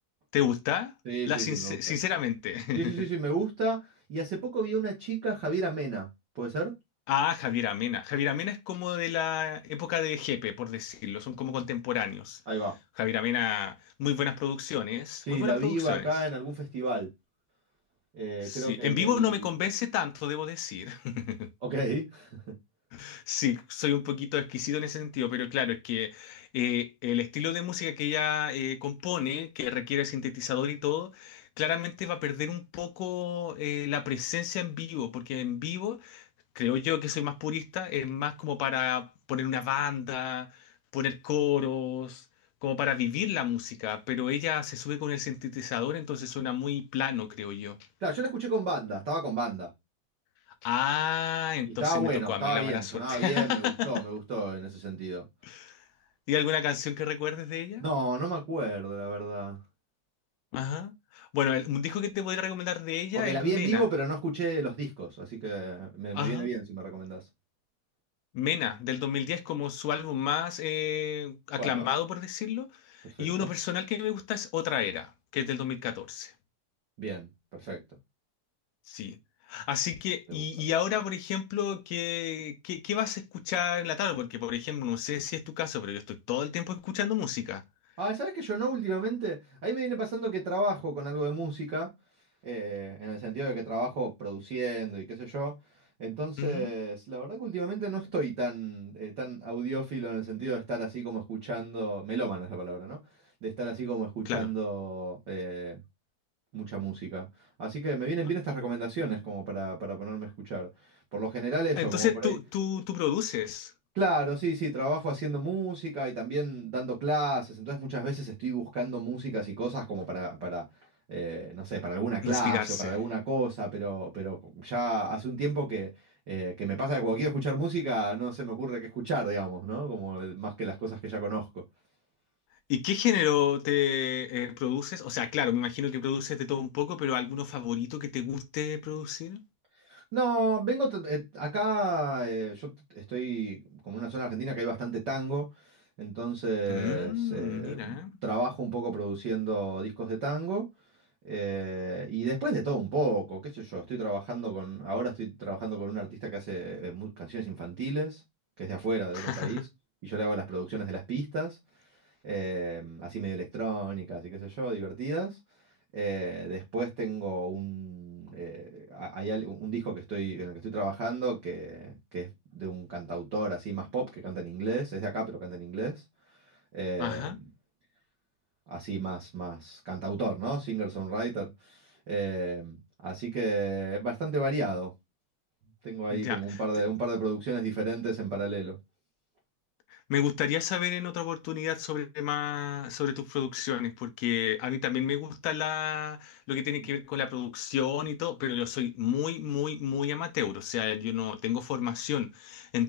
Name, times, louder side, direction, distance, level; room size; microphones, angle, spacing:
voice 1, 0.3-0.9 1.3-2.9 7.1-12.4 13.0-16.1 18.4-21.5 22.9-36.3 36.6-42.2 42.6-47.8 50.6-53.9 55.4-55.8 56.3-57.8 60.5-63.8 66.1-66.5 68.3-76.3 78.9-79.2 79.5-87.6 96.4-96.7 104.3-104.5 111.8-113.7 122.2-122.9 132.7-139.4 146.7-148.1 159.1-159.6 177.0-177.4 186.1-186.6 189.9-202.8, left 10 dB, 80° left, 2.2 m, -31 dB
voice 2, 1.0-1.8 2.7-6.1 6.3-6.7 12.5-12.7 15.3-17.1 18.1-19.5 21.6-22.4 48.0-49.7 51.7-55.2 57.8-59.6 63.1-67.2 71.6-71.9 73.2-73.5 77.0-77.8 80.3-80.4 88.0-91.9 92.4-95.5 96.0-103.0 103.4-105.8 106.5-107.3 107.6-112.3 113.9-120.6 121.1-125.9 126.3-131.6 139.9-150.7 151.2-158.2 158.6-159.6 160.0-161.6 162.2-165.4 165.9-176.0 176.7-177.4 178.7-184.9 185.8-188.7, right 2 dB, 85° right, 0.9 m, -32 dB
5.9 x 2.4 x 3.7 m
omnidirectional pair, 3.9 m